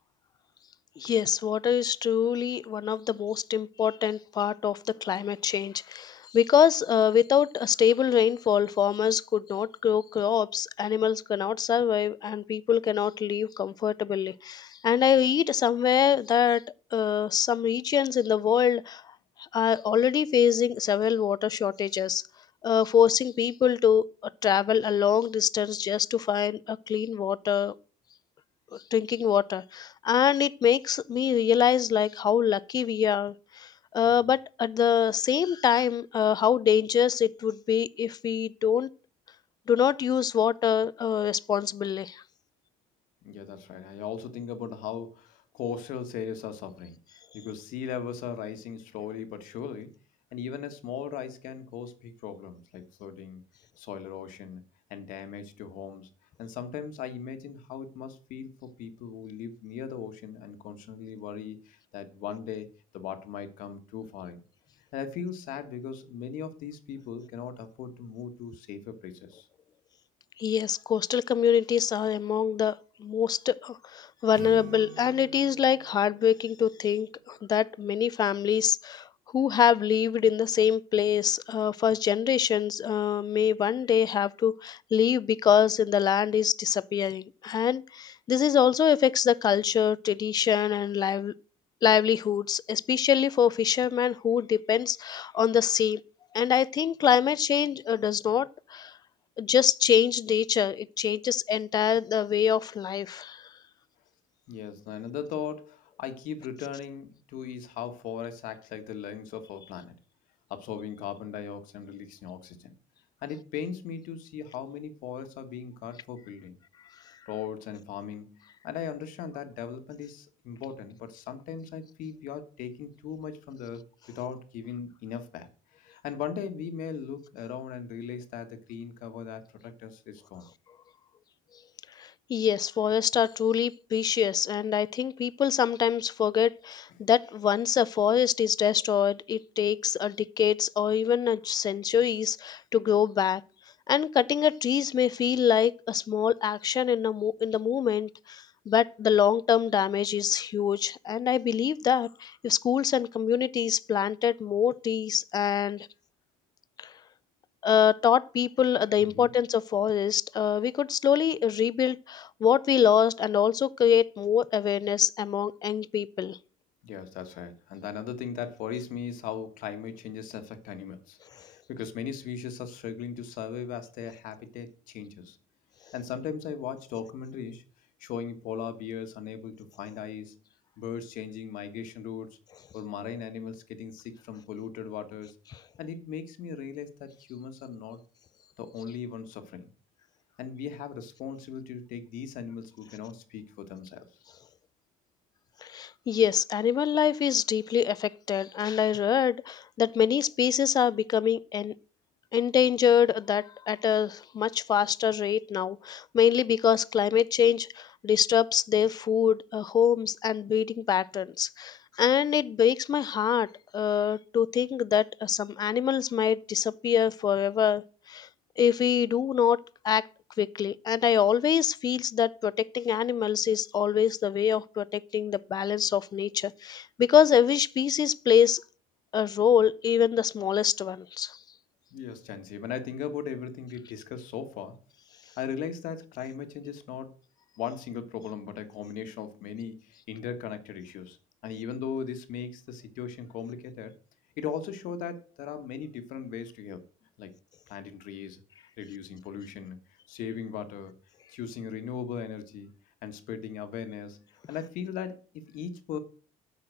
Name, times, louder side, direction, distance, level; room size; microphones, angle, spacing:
voice 1, 1.0-16.6 16.9-19.0 19.4-22.2 22.6-24.0 24.4-27.7 28.7-38.9 39.7-42.2 70.4-79.1 79.3-91.3 91.8-96.0 96.3-98.9 99.4-103.4 132.0-143.4 143.9-155.9 156.8-156.9 157.6-166.4 195.6-201.7 202.3-213.5 213.7-217.8 218.1-218.3 218.6-219.6 219.8-220.1 220.4-228.6 229.1-231.4, left 9 dB, 30° left, 0.4 m, -25 dB
voice 2, 43.2-47.0 47.3-49.9 50.3-53.4 53.8-54.6 54.9-56.1 56.4-62.7 62.9-64.4 64.9-69.5 104.5-109.9 110.5-112.7 113.2-116.6 117.3-123.8 124.1-125.5 125.7-130.4 159.0-159.3 166.8-175.4 175.9-177.6 178.0-180.4 180.8-182.3 182.7-185.3 185.8-188.0 188.6-189.7 190.4-194.1 231.9-234.8 235.4-237.1 237.6-241.2 241.4-243.9 244.4-246.8 247.2-247.3 247.7-248.4 248.8-249.8 250.1-250.9 251.3-252.7 253.0-256.0, left 8 dB, 70° left, 1.5 m, -38 dB
Acoustic guitar / Strum, 74.3-77.7, right 6 dB, 70° right, 1.1 m, -47 dB
8.5 x 5.8 x 7.6 m
cardioid pair, 160°, 14 cm